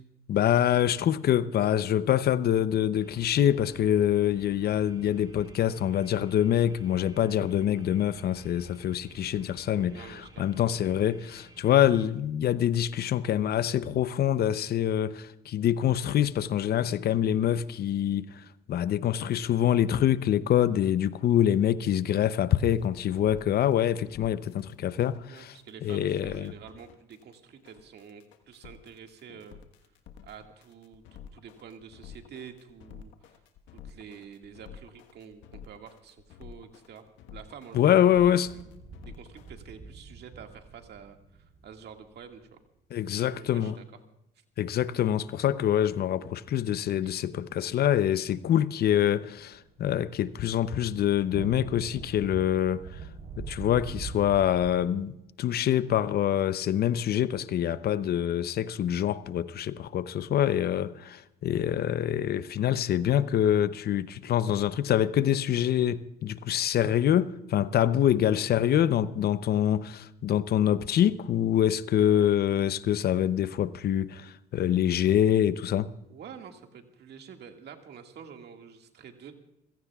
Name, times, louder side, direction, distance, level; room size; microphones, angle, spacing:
voice 1, 0.3-25.5 25.8-26.5 37.7-38.5 42.9-43.7 44.6-53.0 53.4-75.9, left 10 dB, 55° left, 0.7 m, -25 dB
sound 1, 2.9-12.1, right 1 dB, 20° right, 4.4 m, -54 dB
voice 2, 9.9-10.4 25.3-29.6 30.2-33.4 33.7-38.6 39.0-42.6 43.1-43.8 76.1-79.3, right 7 dB, 60° right, 2.0 m, -48 dB
sound 2, 22.8-39.7, left 9 dB, 75° left, 1.4 m, -49 dB
sound 3, 38.5-42.4 49.3-54.7, right 4 dB, 40° right, 3.3 m, -43 dB
27.5 x 16.5 x 2.4 m
supercardioid pair, 65°, 20 cm